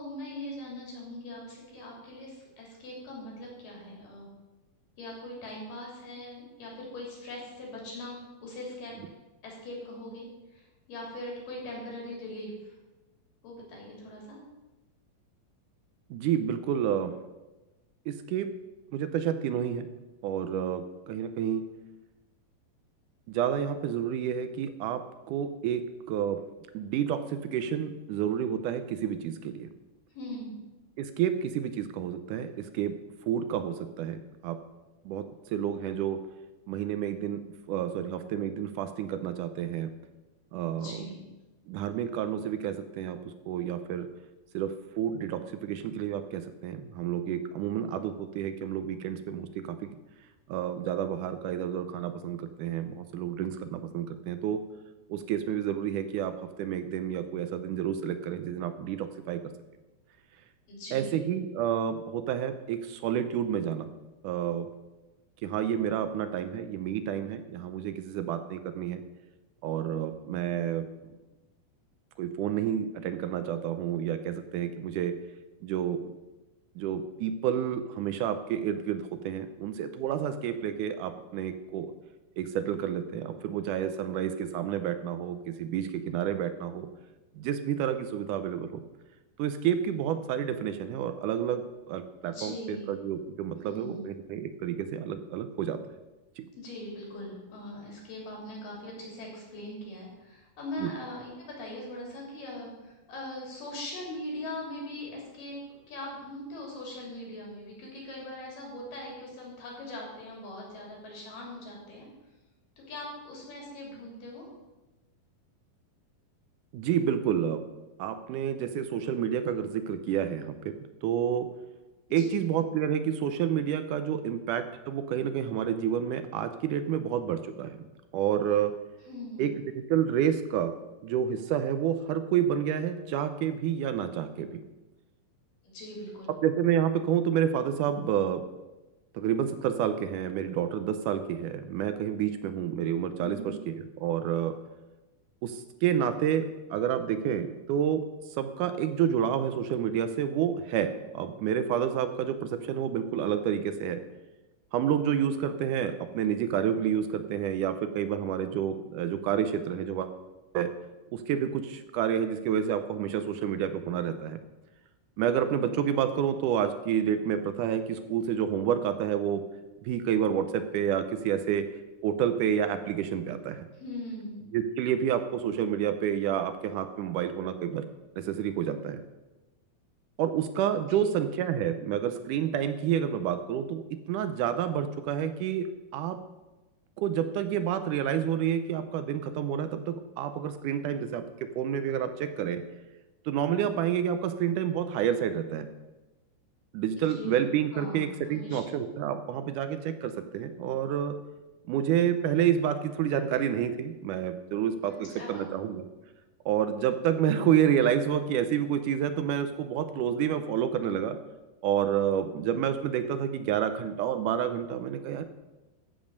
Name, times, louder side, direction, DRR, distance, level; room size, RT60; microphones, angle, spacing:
voice 1, 0.0-4.3 5.0-8.9 9.4-10.3 10.5-12.7 13.4-14.4 30.1-30.5 40.8-41.2 60.7-61.1 92.3-92.9 93.6-94.1 96.6-105.6 105.9-112.1 112.9-114.4 122.2-122.3 129.1-129.5 135.6-136.3 143.2-143.5 173.8-174.4 180.9-181.1 197.0-197.4 197.7-198.6 204.8-205.5, left 1 dB, 70° left, -2 dB, 4.8 m, -41 dB
voice 2, 16.1-17.2 18.1-18.5 18.9-19.9 20.2-21.7 23.3-26.4 26.7-29.7 31.0-33.0 33.3-34.6 35.1-36.2 36.7-39.9 40.5-41.0 41.7-44.1 44.5-50.0 50.5-54.6 55.1-59.4 60.9-63.9 64.2-64.7 65.4-69.0 69.6-70.9 72.2-75.1 75.6-76.0 76.8-81.9 82.4-86.9 87.4-88.8 89.4-95.8 96.4-96.5 100.8-100.9 116.7-117.6 118.0-120.7 121.0-121.5 122.1-127.8 128.1-128.7 129.4-129.5 129.9-130.7 131.0-134.6 136.4-138.4 139.1-144.5 145.4-154.0 154.7-160.1 160.5-160.7 161.1-164.4 165.2-169.4 169.8-171.7 172.0-173.7 174.5-177.9 178.2-179.0 180.2-185.7 185.9-186.2 187.0-192.6 193.3-195.7 196.7-201.2 201.7-205.8 206.5-211.2 211.6-215.2, right 9 dB, 75° right, 10 dB, 1.9 m, -29 dB
14.0 x 5.4 x 6.5 m, 1.1 s
omnidirectional pair, 4.1 m